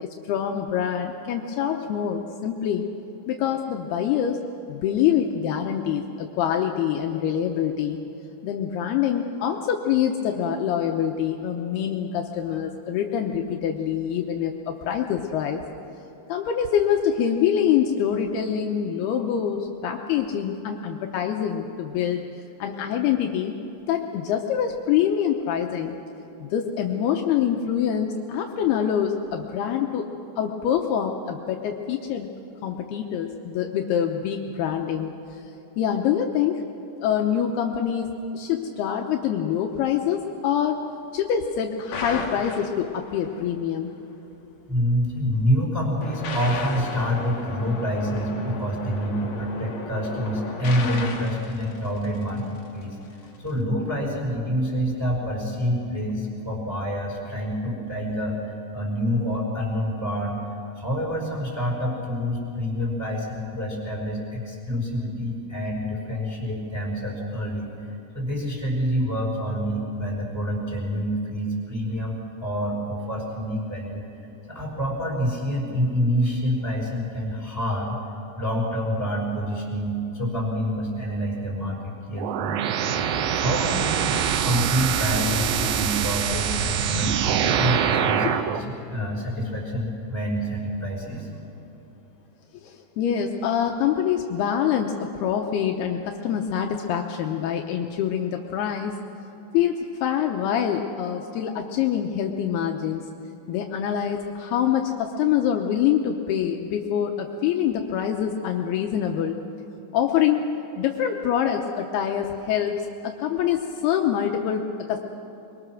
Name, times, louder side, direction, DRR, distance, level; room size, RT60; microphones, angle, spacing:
voice 1, 0.0-2.8 3.3-4.4 4.7-8.0 8.4-15.6 16.3-22.2 22.6-23.6 23.9-26.0 26.4-30.1 30.4-32.3 32.6-35.1 35.8-36.6 37.0-38.1 38.3-40.8 41.1-43.9 92.6-99.0 99.5-103.0 103.5-109.4 109.9-110.4 110.8-115.0, left 9 dB, 80° left, 3 dB, 2.7 m, -25 dB
sound 1, 41.9-43.3 46.0-52.6, left 4 dB, 50° left, 2.4 m, -34 dB
voice 2, 44.7-53.0 53.4-60.4 60.8-67.7 68.1-74.1 74.5-78.0 78.4-82.7 83.1-84.2 84.4-91.3, equal, 5° left, -4 dB, 5.0 m, -27 dB
sound 2, 82.2-88.6, right 9 dB, 75° right, 2.3 m, -24 dB
23.0 x 22.5 x 6.3 m, 3.0 s
omnidirectional pair, 5.0 m